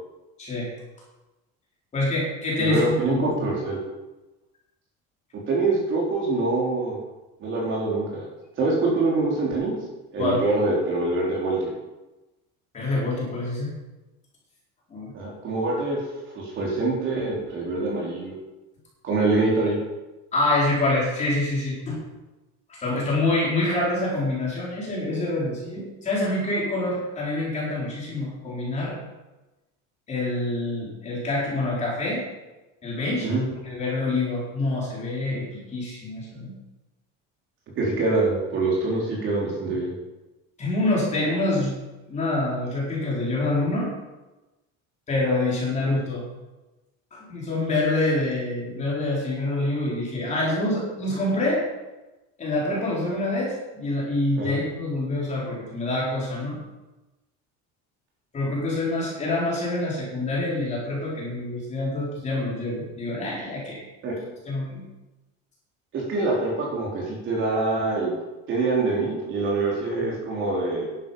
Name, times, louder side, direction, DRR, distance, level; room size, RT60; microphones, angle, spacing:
voice 1, 1.9-3.5 10.2-10.4 12.7-13.7 14.9-15.1 20.3-22.0 22.7-29.0 30.1-32.2 32.8-33.3 33.6-36.6 40.6-41.8 42.1-43.9 45.1-46.2 47.1-51.6 52.4-56.6 58.3-63.8 64.5-64.8, left 2 dB, 20° left, -5 dB, 4.3 m, -26 dB
voice 2, 2.6-3.8 5.5-7.0 7.4-8.3 8.6-9.7 10.1-11.7 15.1-16.0 16.3-18.4 19.0-19.8 33.2-33.4 37.8-39.9 54.4-54.6 64.0-64.1 65.9-68.2 68.5-70.9, right 3 dB, 40° right, -3 dB, 4.0 m, -24 dB
11.0 x 10.5 x 5.7 m, 1.1 s
cardioid pair, 175°, 31 cm